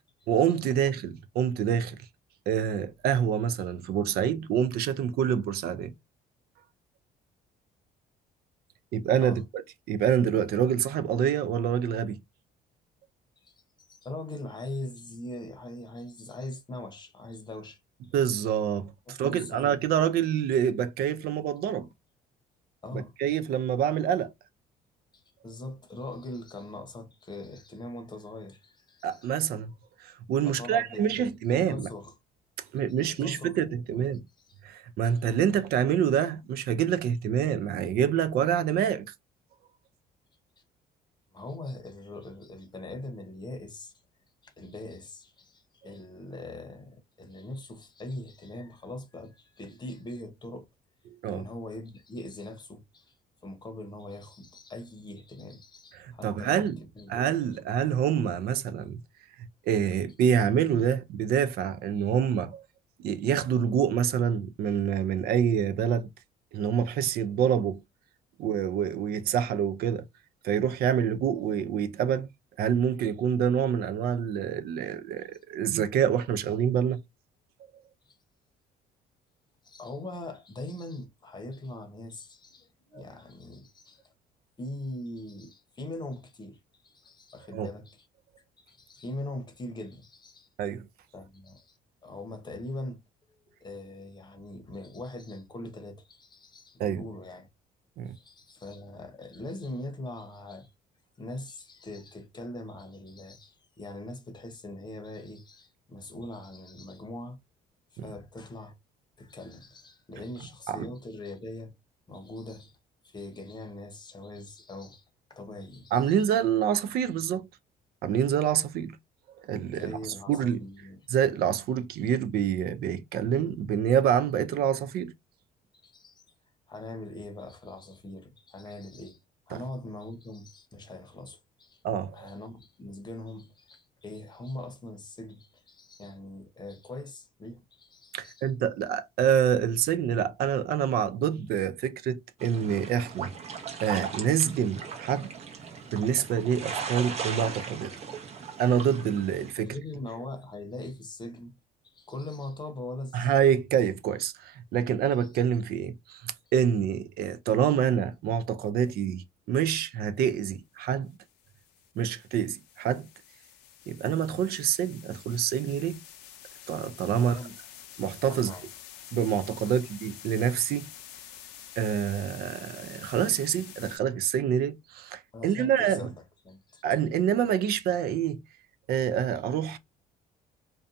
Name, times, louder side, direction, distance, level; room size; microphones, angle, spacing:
voice 1, 0.3-2.0 2.5-5.9 8.9-9.4 9.9-12.2 18.1-21.9 22.9-24.3 29.0-29.7 30.0-31.9 32.7-34.2 34.6-39.1 51.1-51.4 55.9-56.8 57.1-59.0 59.4-62.6 63.0-66.1 66.5-67.8 68.4-70.0 70.4-72.3 72.6-77.0 87.5-87.7 90.6-90.9 96.8-97.0 98.0-98.2 110.7-110.9 115.9-117.5 118.0-119.0 119.5-120.0 120.3-120.6 121.1-125.1 131.8-132.3 138.1-143.3 143.8-145.3 145.9-147.9 148.6-149.7 153.1-161.1 162.0-163.1 163.9-166.0 166.7-167.4 168.0-168.5 169.1-170.9 171.8-176.1 176.8-178.4 178.9-179.8, right 9 dB, 65° right, 0.4 m, -27 dB
voice 2, 13.4-18.1 19.1-19.8 22.8-23.1 25.1-29.3 30.4-32.1 33.0-33.6 33.9-34.1 35.0-35.1 35.5-35.6 41.3-43.9 44.4-50.7 51.3-53.1 53.4-56.7 56.9-57.2 78.1-78.2 79.6-84.0 84.6-88.1 88.6-90.5 91.1-93.0 93.5-97.5 98.1-100.7 101.2-107.4 107.9-108.7 109.2-111.7 112.1-112.8 113.0-116.2 119.7-121.0 125.8-126.2 126.7-129.2 129.5-131.8 132.1-138.5 149.6-151.5 151.8-153.3 167.1-167.6 168.3-168.7 169.7-169.8 175.3-176.1 176.4-176.8, left 1 dB, 25° left, 0.8 m, -41 dB
sound 1, 142.4-149.5, right 6 dB, 40° right, 0.8 m, -38 dB
sound 2, 158.6-158.9 161.1-174.0, left 10 dB, 90° left, 0.5 m, -48 dB
2.6 x 2.2 x 2.5 m
cardioid pair, 110°, 17 cm